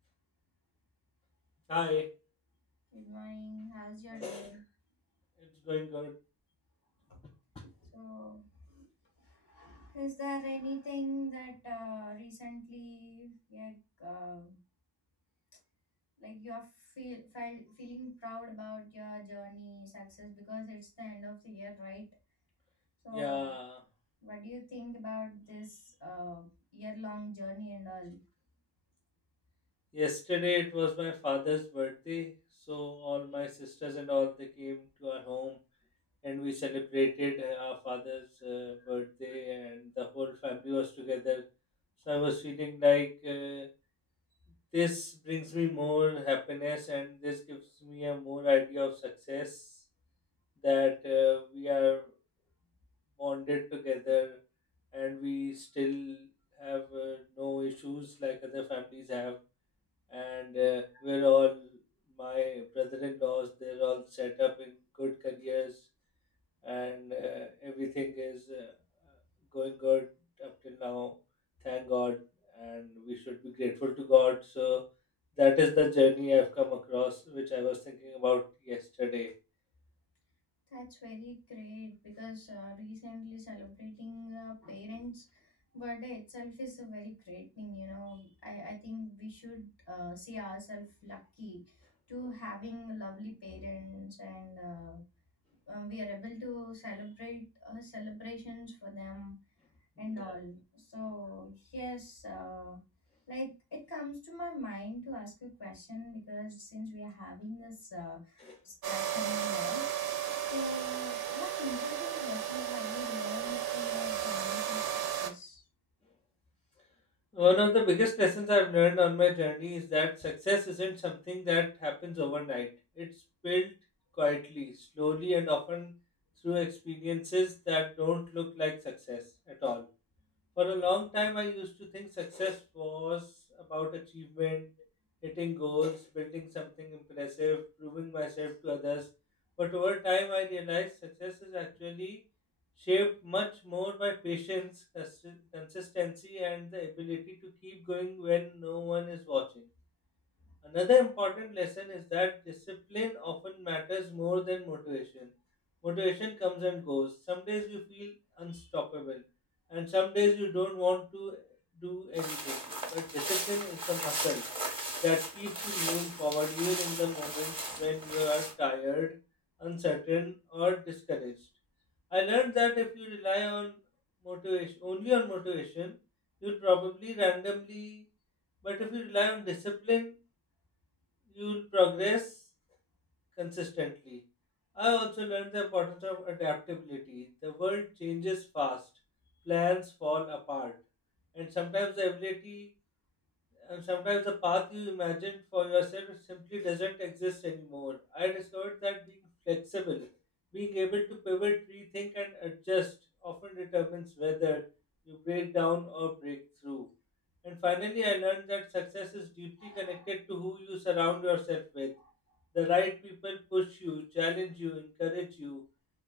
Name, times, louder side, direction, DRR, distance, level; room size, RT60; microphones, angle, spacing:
voice 1, 1.7-2.1 4.1-4.5 5.7-6.1 23.1-23.8 29.9-32.3 32.7-35.6 36.2-41.4 42.1-43.7 44.7-49.6 50.6-52.0 53.2-54.4 54.9-56.3 56.6-59.4 60.1-61.8 62.2-65.8 66.6-68.7 69.5-70.1 70.4-71.1 71.6-72.2 72.5-74.8 75.4-79.3 108.4-108.5 117.3-123.1 123.4-123.7 124.2-125.9 126.4-129.3 129.6-129.9 130.6-133.2 133.7-134.7 135.2-139.1 139.6-140.9 141.2-142.2 142.9-149.5 150.6-155.3 155.8-158.1 158.4-159.2 159.7-161.4 161.8-162.6 162.9-164.4 165.0-169.2 169.6-171.3 172.1-173.8 174.2-176.0 176.4-178.0 178.6-180.1 181.3-182.3 183.4-184.2 184.8-188.8 189.5-190.7 191.3-192.7 193.6-199.2 199.5-200.1 200.5-202.9 203.2-204.6 205.1-206.9 207.4-211.9 212.5-215.6, left 5 dB, 15° left, -2 dB, 0.4 m, -32 dB
voice 2, 2.9-4.6 7.9-8.4 8.7-8.9 9.5-14.5 16.2-16.7 17.0-22.0 23.0-23.5 24.2-26.5 26.7-28.2 38.8-38.9 80.7-85.2 85.7-91.6 92.1-95.0 95.7-99.3 100.0-102.8 103.3-108.2 108.6-109.9 110.5-115.6 158.5-158.7 209.6-210.1, left 1 dB, 80° left, 0 dB, 1.3 m, -42 dB
sound 1, 108.8-115.3, right 10 dB, 65° right, 0.5 m, -34 dB
sound 2, 162.2-168.5, right 1 dB, 15° right, 0.7 m, -37 dB
3.2 x 2.2 x 2.2 m, 0.28 s
wide cardioid pair, 115°, 40 cm